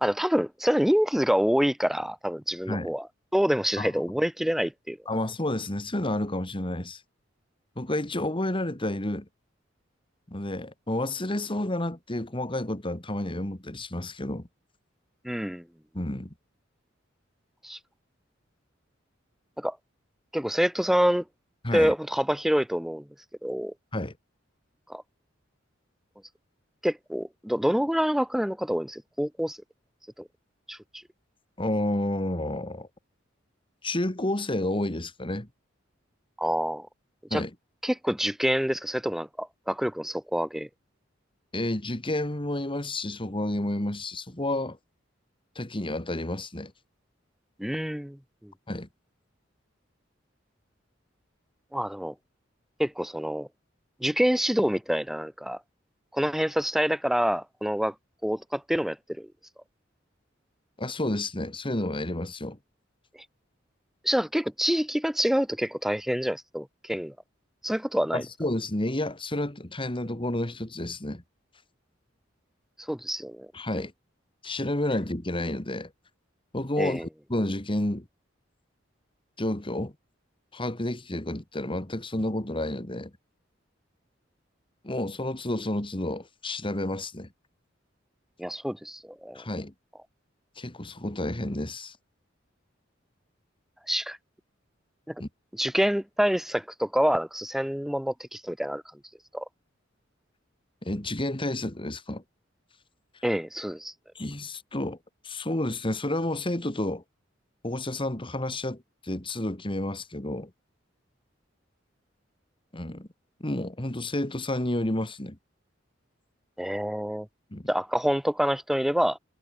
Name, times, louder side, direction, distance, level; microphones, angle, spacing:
voice 1, 0.0-3.1 3.3-5.0 15.2-15.6 17.6-17.8 19.6-19.8 20.3-21.2 21.7-23.0 23.4-23.7 24.9-25.0 26.8-29.6 30.2-30.3 30.7-30.8 36.4-36.9 37.3-37.4 37.8-40.7 47.6-48.5 51.7-52.1 52.8-53.5 54.0-55.6 56.1-57.9 58.2-59.3 64.0-67.1 67.6-68.2 72.9-73.5 76.8-77.0 88.4-89.4 93.9-94.2 95.1-95.2 95.6-98.8 99.3-99.4 103.2-103.9 116.6-117.3 117.7-119.2, equal, ahead, 0.5 m, -26 dB
voice 2, 5.1-7.0 7.8-9.3 10.3-14.5 15.9-16.3 21.6-21.9 23.9-24.1 31.6-32.9 33.8-35.5 37.3-37.5 41.5-44.8 45.6-46.7 48.7-48.9 60.8-62.6 68.1-71.2 73.5-73.9 74.4-75.9 76.5-78.1 79.4-79.9 80.5-83.1 84.8-87.3 89.3-89.7 90.6-92.0 95.2-95.3 100.8-102.2 104.2-105.0 105.2-107.0 107.6-110.5 112.7-113.1 113.4-115.4 117.5-117.7, left 1 dB, 25° left, 2.2 m, -30 dB
head